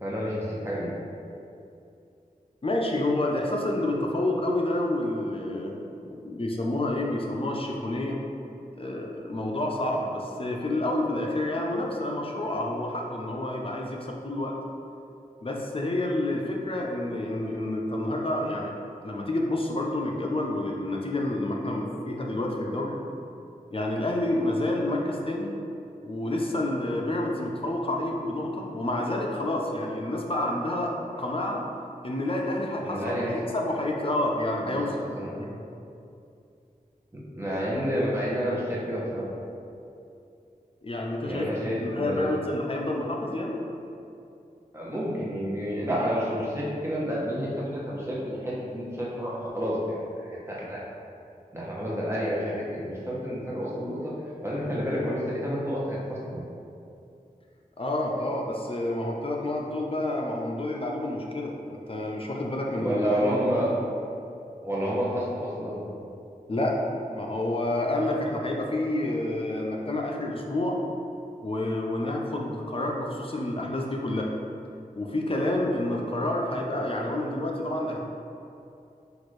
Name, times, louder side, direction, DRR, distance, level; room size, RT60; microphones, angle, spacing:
voice 1, 0.0-0.9 32.8-33.4 34.6-35.4 37.1-39.3 41.2-42.4 44.7-50.8 51.5-54.1 54.4-56.4 62.8-63.8 64.6-65.8, equal, 15° right, -7 dB, 0.9 m, -30 dB
voice 2, 2.6-5.7 6.0-8.2 8.8-14.5 15.4-18.7 19.0-23.0 23.7-25.5 26.0-30.9 31.2-31.7 32.0-35.0 35.4-35.5 40.8-41.5 41.8-43.6 57.8-63.4 66.5-70.8 71.4-74.3 75.0-78.0, left 1 dB, 40° left, -1 dB, 0.5 m, -29 dB
5.8 x 2.5 x 3.2 m, 2.6 s
wide cardioid pair, 65°, 15 cm